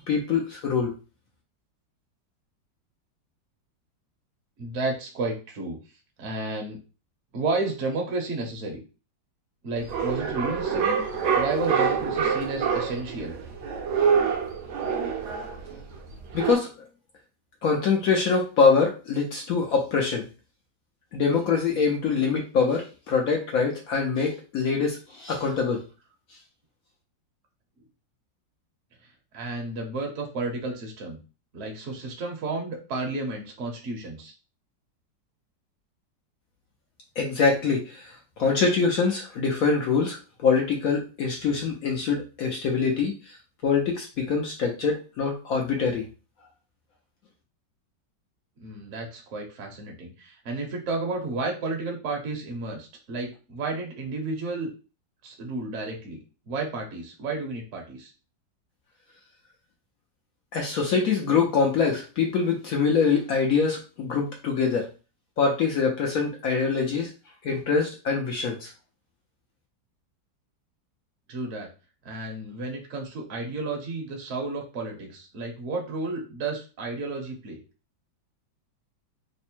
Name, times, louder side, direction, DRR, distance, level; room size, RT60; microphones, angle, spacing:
voice 1, 0.1-0.9 16.3-16.7 17.6-20.3 21.1-25.8 37.2-38.1 38.4-43.4 43.6-46.0 60.5-64.9 65.4-67.1 67.4-68.7, left 5 dB, 65° left, 1 dB, 0.9 m, -24 dB
voice 2, 4.6-5.8 6.2-6.8 7.3-8.8 9.6-11.0 11.3-13.3 29.3-31.2 31.5-34.3 48.6-54.7 55.2-56.2 56.5-58.1 71.3-71.7 72.0-77.6, right 3 dB, 50° right, 1 dB, 1.0 m, -32 dB
sound 1, 9.8-16.6, right 6 dB, 70° right, 1.2 m, -26 dB
3.4 x 2.1 x 4.3 m, 0.34 s
omnidirectional pair, 2.0 m